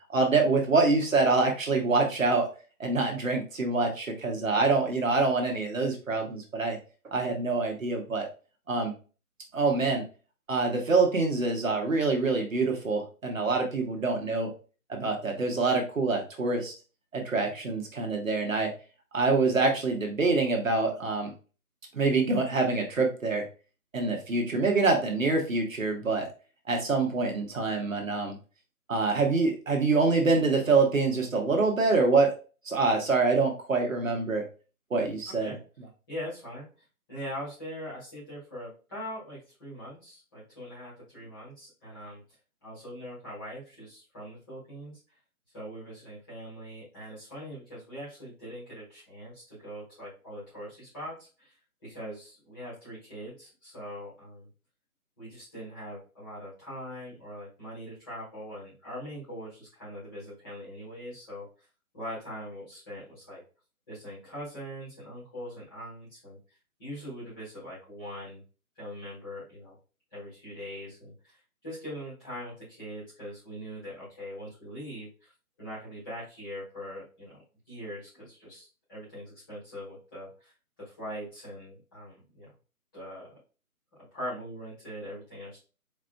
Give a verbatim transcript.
I'll de with what you said, I'll actually watch out and not drink too much because I don't, you know, I don't want any of those problems, but I I had no idea, but, um, oh man, uh, the Philippines is, uh, really, really beautiful, and a lot of people don't know about that. There's a lot of cool, uh, tourist attractions kinda there, and I I was actually debating about, um, maybe going having a trip there in the future. Maybe not the near future, but at some point in time, and, um, uh, have you have you only been to the Philippines just a little bit, or what s ah, sorry, I don't quite remember what you Okay. said. Yeah, it's fine. Yeah, I was there. I stayed there for about like three months, like two and a half to three months. And um, I was living there with my wife. She's from the Philippines. So we were visiting family. And it's funny because we actually didn't get a chance to go to like all the touristy spots because we have three kids. So um, we just didn't have a lot of time or like money to travel. And our main goal was just kind of to visit family anyways. So a lot of time was spent was like visiting cousins and uncles and aunts. And usually we'd visit like one family member, you know, every few days and just give them time with the kids because we knew that, okay, once we leave, we're not going to be back here for, you know, years because just everything's expensive with the, the flights and, um, you know, the apartment we rented, everything else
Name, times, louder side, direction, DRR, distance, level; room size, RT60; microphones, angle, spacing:
voice 1, 0.1-2.5 2.8-6.8 7.1-8.3 8.7-8.9 9.5-10.0 10.5-14.5 14.9-16.7 17.1-18.7 19.1-21.3 21.9-23.4 23.9-26.3 26.7-28.3 28.9-32.3 32.6-34.4 34.9-35.5, right 3 dB, 60° right, 1 dB, 1.4 m, -25 dB
voice 2, 35.3-35.6 36.1-42.2 42.6-45.2 45.5-54.5 55.2-61.7 61.9-63.4 63.9-68.4 68.8-69.8 70.1-75.3 75.6-77.4 77.7-80.5 80.8-82.5 82.9-83.3 84.1-85.6, equal, 15° left, -10 dB, 2.5 m, -42 dB
4.8 x 4.5 x 2.3 m, 0.34 s
hypercardioid pair, 175°, 44 cm